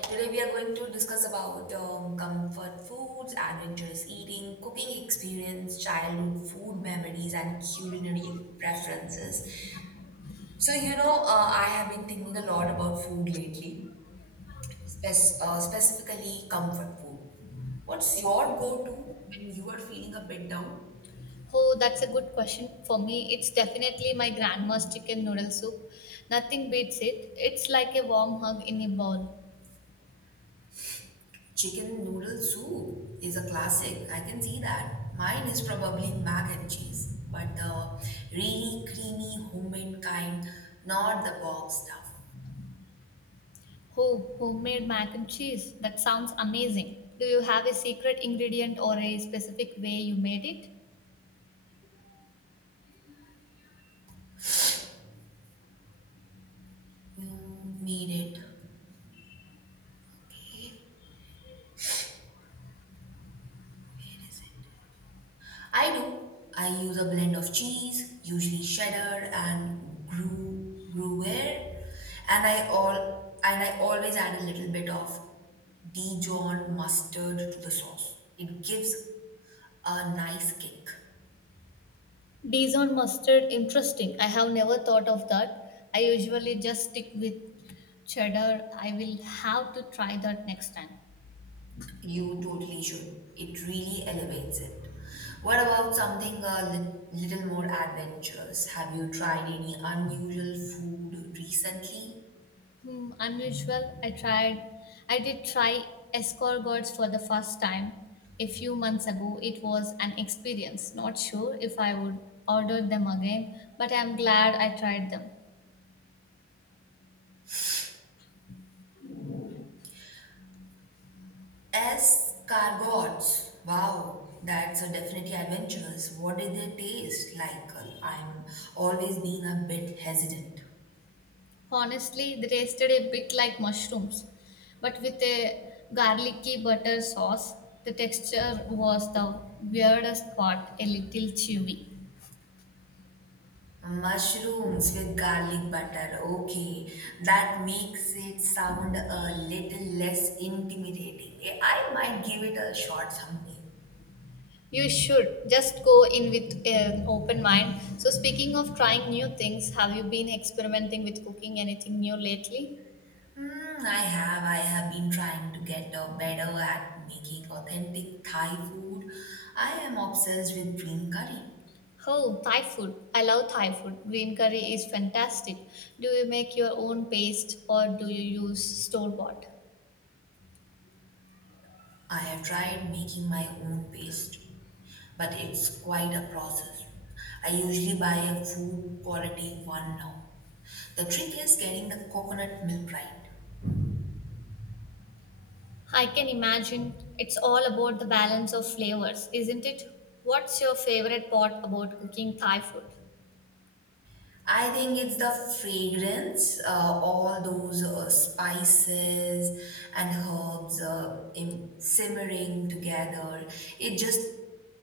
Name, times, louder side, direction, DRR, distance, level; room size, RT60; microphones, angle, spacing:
voice 1, 0.0-9.9 10.6-13.8 15.0-17.2 17.9-20.8 30.7-31.0 31.6-32.9 33.2-42.0 52.0-52.1 53.1-53.4 54.4-54.9 57.2-58.7 60.3-60.8 61.8-62.1 64.0-64.5 65.4-66.2 66.5-70.6 70.9-73.1 73.4-75.2 75.9-78.1 78.4-79.0 79.8-81.0 92.0-102.1 117.5-117.9 119.9-120.3 121.7-122.2 122.5-130.7 138.4-138.5 143.8-153.6 163.4-171.4 182.1-184.3 184.9-190.2 190.6-193.4 193.6-194.8 204.4-214.2, right 2 dB, 55° right, 0 dB, 2.3 m, -31 dB
voice 2, 9.4-10.7 13.7-13.9 14.5-14.7 17.4-17.8 21.2-29.3 36.9-37.2 42.4-42.7 44.0-46.9 47.2-50.5 61.4-61.6 63.2-63.3 64.1-64.3 82.4-85.5 85.9-87.4 88.1-90.9 91.8-91.9 95.3-95.4 100.1-100.2 102.8-104.6 105.1-105.9 106.1-107.9 108.4-112.2 112.5-113.5 113.8-115.3 119.0-119.7 121.2-121.3 131.7-134.2 134.8-135.6 135.9-137.5 137.9-142.1 154.7-162.7 172.0-177.4 177.7-179.3 184.1-184.2 195.9-199.8 200.2-202.8, left 4 dB, 55° left, 12 dB, 0.5 m, -28 dB
14.5 x 14.0 x 2.9 m, 1.2 s
head